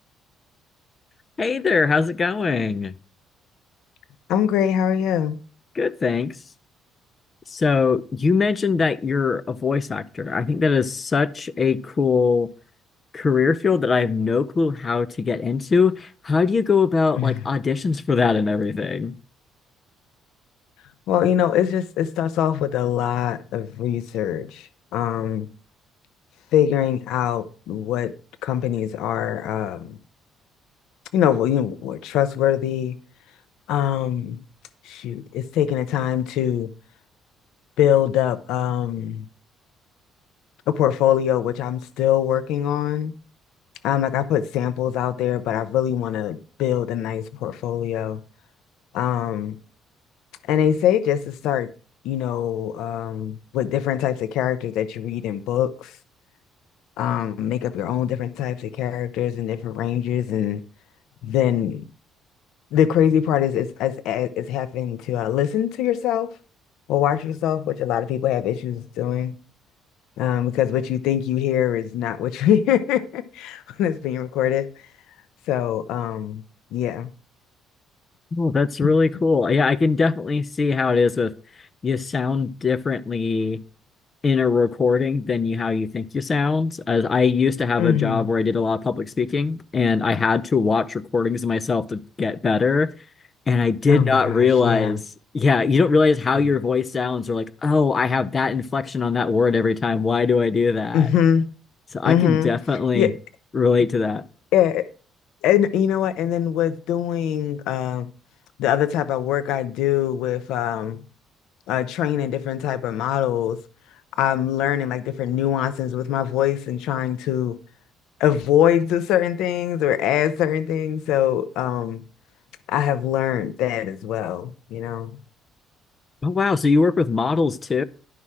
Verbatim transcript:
Hey there, how's it going? I'm great. How are you? Good, thanks. So, you mentioned that you're a voice actor. I think that is such a cool career field that I have no clue how to get into. How do you go about like auditions for that and everything? Well, you know, it's just it starts off with a lot of research, um, figuring out what companies are, um, you know, well, you know, what trustworthy. Um, shoot, it's taking the time to build up um, a portfolio, which I'm still working on. Um, like I put samples out there, but I really want to build a nice portfolio. Um, And they say just to start, you know, um, with different types of characters that you read in books, um, make up your own different types of characters and different ranges. And then the crazy part is is, is, is having to uh, listen to yourself or watch yourself, which a lot of people have issues doing. Um, because what you think you hear is not what you hear when it's being recorded. So, um, yeah. Oh, that's really cool. Yeah, I can definitely see how it is with you sound differently in a recording than you how you think you sound. As I used to have a job where I did a lot of public speaking and I had to watch recordings of myself to get better. And I Oh did my not gosh, yeah. realize, yeah, you don't realize how your voice sounds or like, oh, I have that inflection on that word every time. Why do I do that? Mm-hmm. So I can Mm-hmm. Yeah. definitely relate to that. Yeah, and you know what? And then with doing um the other type of work I do with um uh training different type of models, I'm learning like different nuances with my voice and trying to avoid to certain things or add certain things. So um I have learned that as well, you know. Oh, wow. So you work with models too?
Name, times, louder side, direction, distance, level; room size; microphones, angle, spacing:
voice 1, 1.4-2.9 5.7-6.3 7.5-12.5 13.1-19.1 78.3-81.3 81.8-83.6 84.2-92.9 93.5-95.0 95.3-101.1 101.9-103.1 103.5-104.2 126.2-127.8, left 4 dB, 30° left, 0.6 m, -21 dB
voice 2, 4.3-5.4 17.2-17.4 21.1-25.5 26.5-28.1 28.4-30.0 31.1-33.0 33.7-34.4 34.8-36.7 37.8-39.2 40.7-43.1 43.8-48.2 48.9-49.6 50.5-51.7 52.0-56.0 57.0-60.6 61.2-61.9 62.7-66.3 66.9-69.3 70.2-74.7 75.5-76.4 76.7-77.1 78.8-78.9 87.8-88.3 93.9-95.0 100.9-101.5 102.0-102.5 102.9-103.1 104.5-104.9 105.4-108.1 108.6-111.0 111.7-113.6 114.2-117.6 118.2-122.0 122.7-125.1, left 10 dB, 85° left, 0.7 m, -23 dB
11.0 x 5.8 x 4.8 m
cardioid pair, 120°, 0 cm